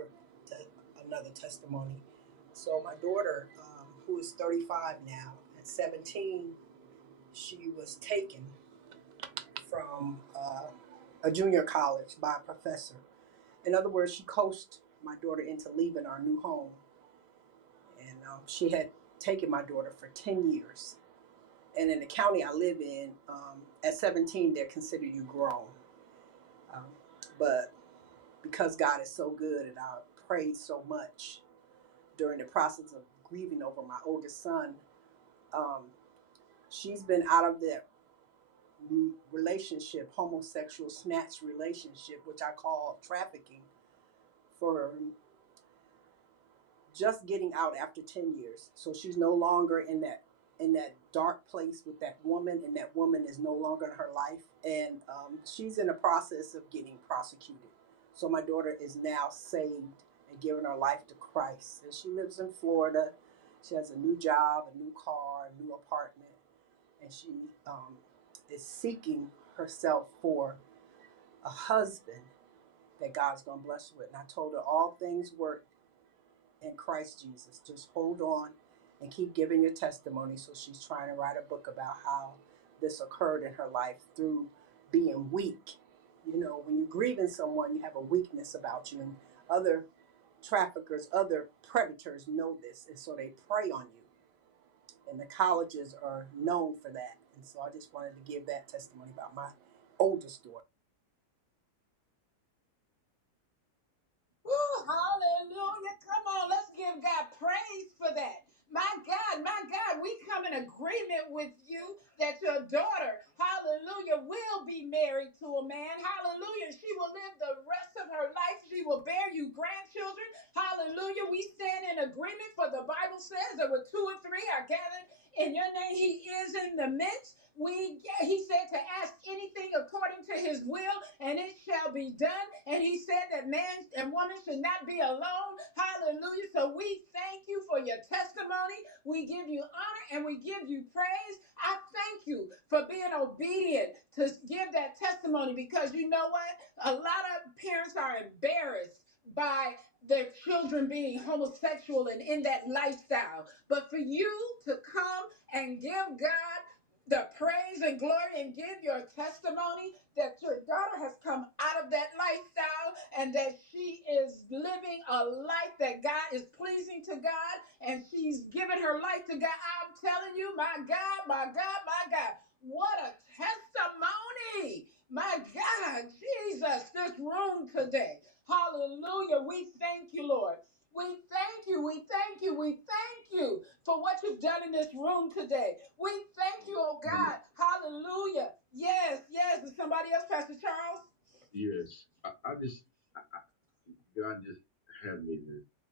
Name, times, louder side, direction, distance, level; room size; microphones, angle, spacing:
voice 1, 0.0-14.6 15.0-17.1 17.8-31.4 32.2-33.0 33.3-34.8 35.5-35.9 36.7-37.8 38.8-43.6 44.6-45.2 46.9-50.2 50.6-57.6 58.1-60.0 60.3-63.1 63.4-66.3 67.0-68.0 68.5-72.3 73.0-75.6 76.6-78.5 79.0-82.4 82.8-85.8 86.2-89.8 90.4-94.0 95.1-99.5 100.0-100.6, right 8 dB, 90° right, 1.2 m, -34 dB
voice 2, 104.4-108.4 108.7-148.9 149.3-156.7 157.1-174.8 175.1-180.6 180.9-191.0, equal, 85° left, 0.3 m, -34 dB
voice 3, 191.5-192.8 193.3-193.4 194.2-194.5 194.9-195.6, left 3 dB, 65° left, 1.2 m, -38 dB
3.9 x 2.1 x 2.8 m
omnidirectional pair, 1.8 m